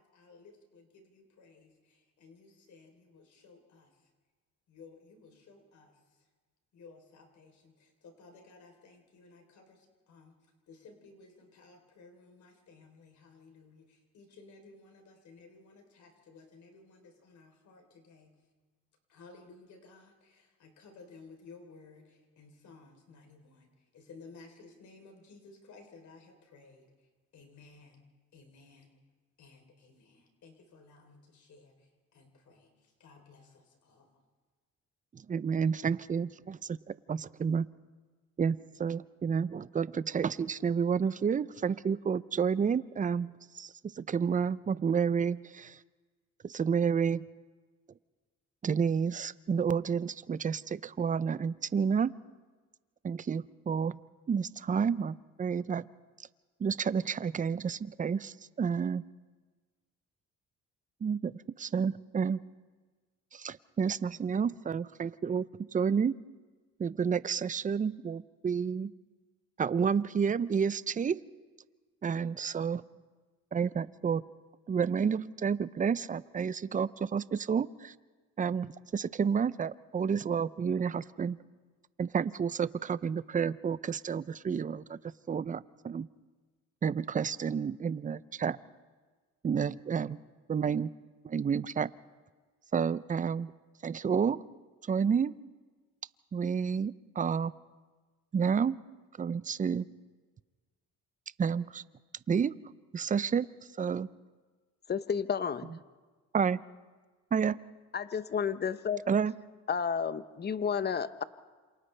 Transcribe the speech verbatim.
Our lips will give you praise. And you said you will show us your, you will show us your salvation. So, Father God, I thank you, and I cover um, the Simply Wisdom Power Prayer Room, my family, hallelujah. Each and every one of us and everyone attached to us and everyone that's on our heart today. Hallelujah, God. I cover them with your word in Psalms ninety-one. It's in the matchless name of Jesus Christ that I have prayed. Amen, amen, and amen. Thank you for allowing me to share and pray. God bless us all. Amen. Thank you, Pastor Kimbra. Yes, so, you know, God protect each and every one of you. Thank you for joining. Um, Sister Kimbra, Mother Mary, Sister Mary, Denise in the audience, Majestic, Juana, and Tina. Thank you for this time. I pray that, just check the chat again, just in case. Uh, I don't think so. Um, There's nothing else, so thank you all for joining. The next session will be at one p m E S T, and so pray that for the remainder of the day be blessed. I pray as you go off to hospital, um, Sister Kimbra, that all is well for you and your husband. And thanks also for covering the prayer for Castell, the three-year-old. I just saw that um, prayer request in, in the chat, in the, um, the main, main room chat. So um, thank you all for joining. We are now going to um, leave the session. So, Sister Yvonne. Hi. Hiya. I just wanted to say, hello. Um, you want to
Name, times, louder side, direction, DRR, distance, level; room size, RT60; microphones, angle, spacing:
voice 1, 0.0-4.0 4.7-5.9 6.7-10.3 10.7-18.3 19.1-28.1 28.3-28.9 29.4-34.1, left 4 dB, 70° left, 4 dB, 3.6 m, -56 dB
voice 2, 35.1-37.7 38.4-45.8 46.4-47.3 48.6-52.1 53.0-54.0 54.3-55.9 56.6-59.0 61.0-62.4 63.3-66.1 66.8-68.9 69.6-71.2 72.0-72.8 73.5-74.2 74.7-77.9 78.4-81.4 82.0-85.0 85.3-86.1 86.8-88.6 89.4-90.2 90.5-90.9 91.2-91.9 92.7-93.5 93.8-94.4 94.8-95.4 96.3-97.5 98.3-98.8 99.2-99.8 101.4-101.8 102.3-102.5 102.9-103.5 103.8-104.1 106.3-106.6 107.3-107.6 109.1-109.3, right 6 dB, 25° right, 17 dB, 0.5 m, -30 dB
voice 3, 104.9-105.7 107.9-109.0 109.7-111.2, left 7 dB, 35° left, 13 dB, 0.8 m, -31 dB
29.0 x 27.0 x 3.3 m, 1.4 s
cardioid pair, 90°, 30 cm